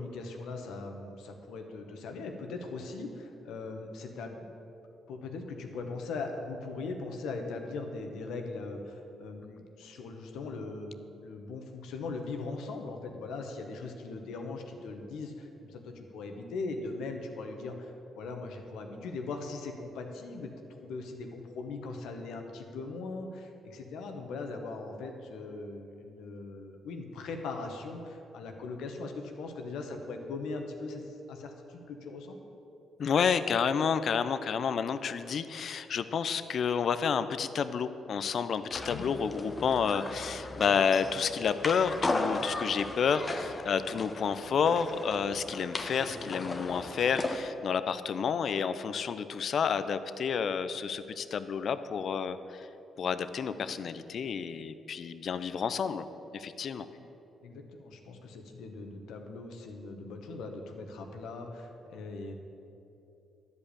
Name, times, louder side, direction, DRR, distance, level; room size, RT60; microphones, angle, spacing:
voice 1, 0.0-4.5 5.1-32.4 38.8-39.1 56.9-57.0 57.4-62.3, left 3 dB, 80° left, 4 dB, 1.1 m, -40 dB
voice 2, 33.0-52.7 53.0-56.1 56.3-56.9, left 6 dB, 60° left, 12 dB, 0.5 m, -30 dB
sound 1, 38.7-47.4, left 2 dB, 35° left, 0.9 m, -36 dB
11.0 x 5.3 x 8.4 m, 3.0 s
supercardioid pair, 55°, 0 cm